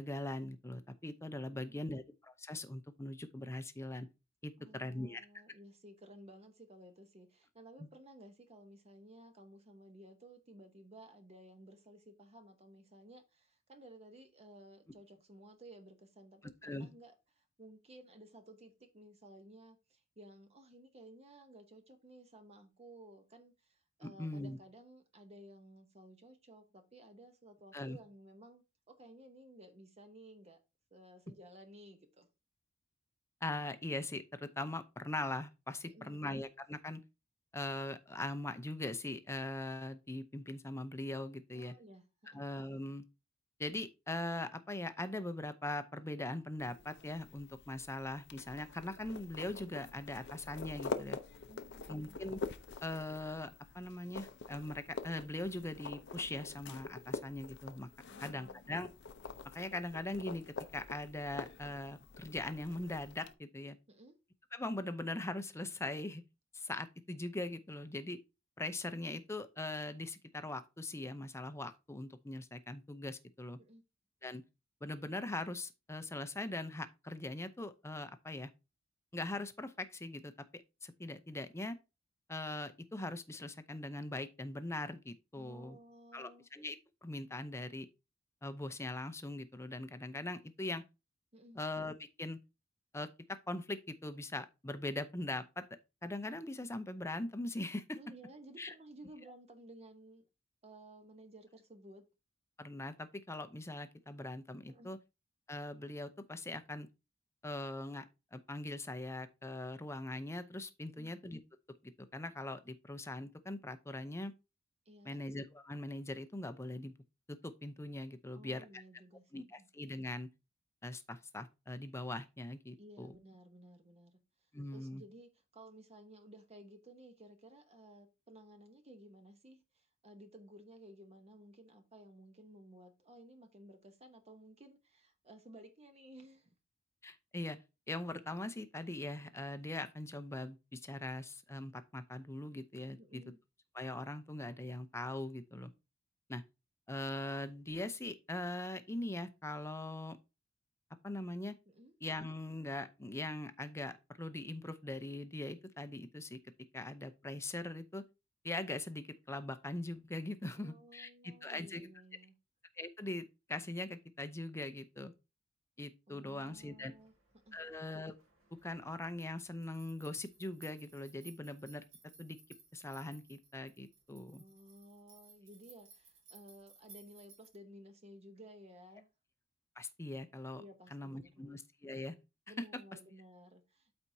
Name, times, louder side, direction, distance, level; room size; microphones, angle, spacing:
voice 1, 0.0-4.1 4.4-5.2 16.6-16.9 24.0-24.6 27.7-28.0 33.4-37.0 37.5-41.7 42.3-43.0 43.6-51.2 51.9-52.4 52.8-57.9 58.2-58.9 59.4-63.8 64.5-66.2 66.5-68.2 68.6-73.6 74.2-74.4 74.8-78.5 79.1-81.8 82.3-85.8 86.1-87.9 88.4-90.8 91.6-92.4 92.9-95.7 96.0-98.0 98.6-98.7 102.6-105.0 105.5-106.9 107.4-108.0 108.3-111.4 111.8-114.3 115.0-116.9 117.3-118.8 119.3-120.3 120.8-123.1 124.5-125.0 137.0-137.6 137.9-143.2 143.7-145.7 146.3-146.4 146.9-150.2 151.0-151.5 152.0-156.4 156.7-158.0 158.4-161.9 162.8-165.1 165.8-166.9 167.5-168.2 168.5-171.8 172.2-172.4 172.7-174.4 179.8-180.6 180.9-182.1, left 2 dB, 15° left, 0.6 m, -41 dB
voice 2, 1.5-2.0 4.6-30.6 30.9-32.3 35.8-36.4 41.5-42.4 51.5-52.2 58.1-58.6 63.9-64.2 73.6-73.8 85.3-86.5 91.3-91.6 98.0-100.3 100.6-102.0 104.7-104.9 110.9-111.1 114.9-115.2 118.3-119.7 122.8-136.5 143.0-143.4 151.7-151.9 160.5-162.3 166.1-167.1 167.5-167.6 174.3-179.1 180.5-181.3 182.5-183.9, right 1 dB, 30° right, 0.9 m, -56 dB
sound 1, 46.6-63.3, left 4 dB, 60° left, 0.6 m, -46 dB
sound 2, 166.4-177.6, right 4 dB, 85° right, 2.4 m, -61 dB
12.5 x 4.3 x 2.7 m
head